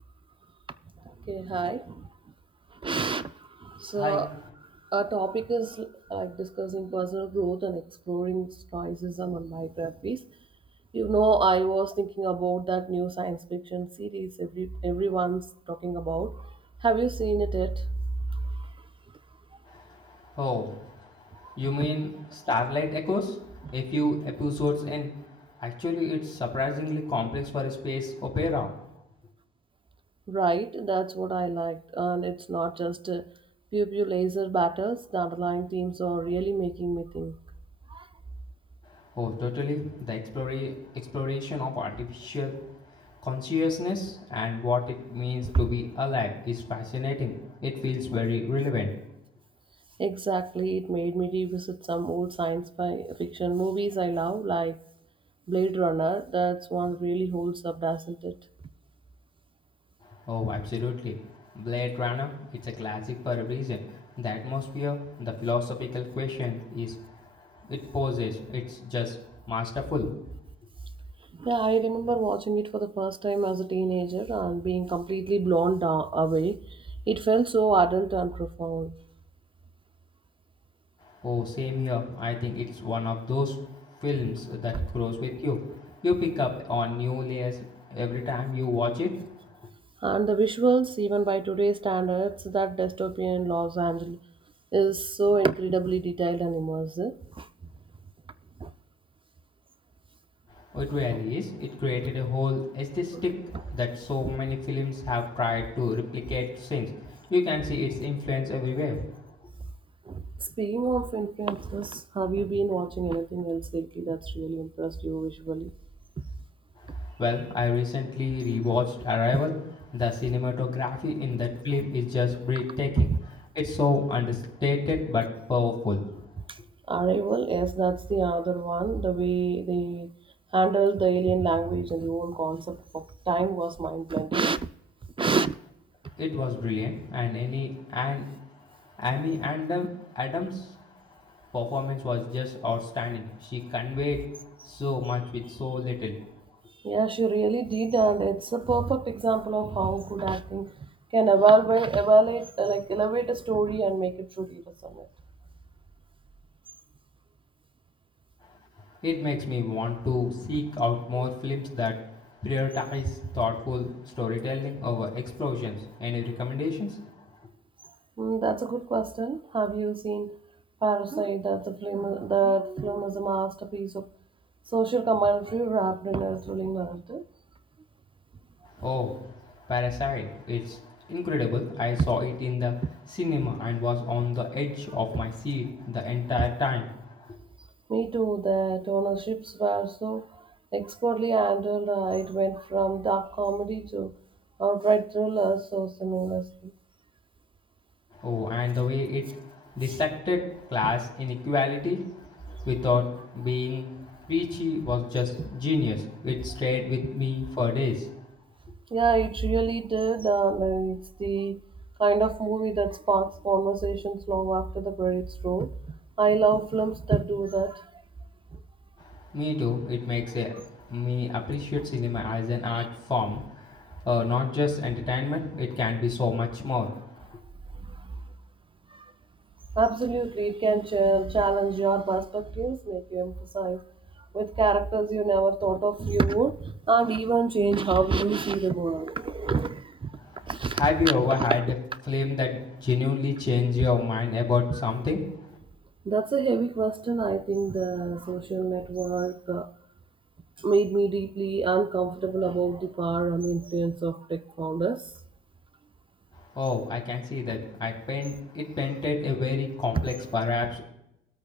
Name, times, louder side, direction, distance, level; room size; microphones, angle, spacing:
voice 1, 1.3-2.1 2.8-3.3 3.6-4.3 4.9-10.2 10.9-16.4 16.8-17.8 21.4-21.5 30.3-33.3 33.7-37.4 37.9-38.0 50.0-54.8 55.5-58.4 71.4-76.6 77.1-78.9 90.0-94.2 94.7-97.5 98.6-98.7 110.1-110.2 110.6-115.7 123.0-123.2 126.5-126.6 126.9-130.1 130.5-134.6 135.2-135.6 146.8-150.7 151.1-155.1 168.2-170.4 170.8-174.1 174.7-177.2 187.9-190.3 190.7-194.1 194.6-196.7 200.8-200.9 208.9-211.6 212.0-217.9 218.5-218.6 222.7-222.9 228.0-228.1 228.9-229.1 229.8-233.8 234.3-240.1 240.5-240.8 244.7-244.8 246.1-249.7 250.6-255.1 259.9-260.1, right 4 dB, 25° right, 0.4 m, -27 dB
voice 2, 19.7-21.1 21.5-23.4 23.7-25.1 25.6-28.7 39.2-40.7 41.1-42.6 43.2-47.3 47.6-48.9 60.3-61.1 61.5-62.3 62.6-63.8 64.2-66.9 67.7-69.2 69.5-70.1 81.2-83.6 84.0-89.1 100.7-103.3 103.7-109.0 117.0-119.5 119.9-123.1 123.6-126.1 136.2-138.3 139.0-139.9 140.1-140.7 141.5-144.2 144.7-146.1 159.0-162.0 162.4-167.0 178.8-179.2 179.7-182.8 183.1-187.4 198.1-202.0 202.6-208.1 219.0-220.5 220.9-227.4 240.3-240.4 240.7-241.6 242.0-245.3 256.6-260.8, left 4 dB, 25° left, 3.4 m, -29 dB
21.0 x 8.4 x 2.3 m
cardioid pair, 90°, 20 cm